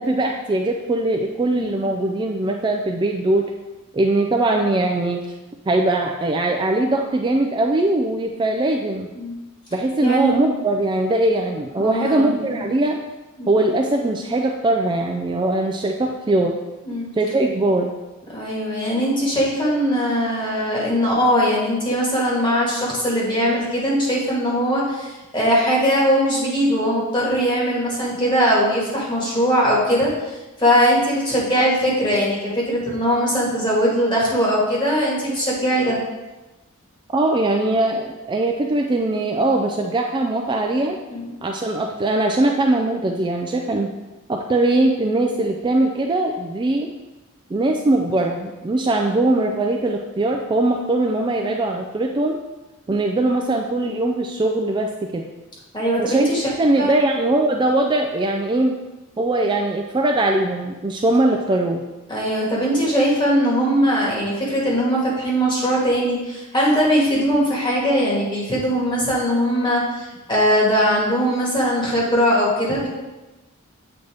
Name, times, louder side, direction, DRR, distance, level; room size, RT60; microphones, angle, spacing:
voice 1, 0.0-3.5 3.9-5.2 5.7-9.1 9.7-13.0 13.5-16.6 17.1-17.9 37.1-41.0 41.4-43.9 44.3-46.9 47.5-52.4 52.9-55.2 56.0-56.3 56.6-58.8 59.2-61.8, right 2 dB, 20° right, 2 dB, 0.3 m, -21 dB
voice 2, 10.0-10.4 11.8-12.7 13.4-13.5 16.9-17.1 18.3-30.1 30.6-36.0 41.1-41.2 53.8-54.0 55.7-56.4 56.8-57.0 62.1-72.9, equal, 20° left, -5 dB, 1.8 m, -20 dB
7.8 x 4.0 x 3.4 m, 1.1 s
head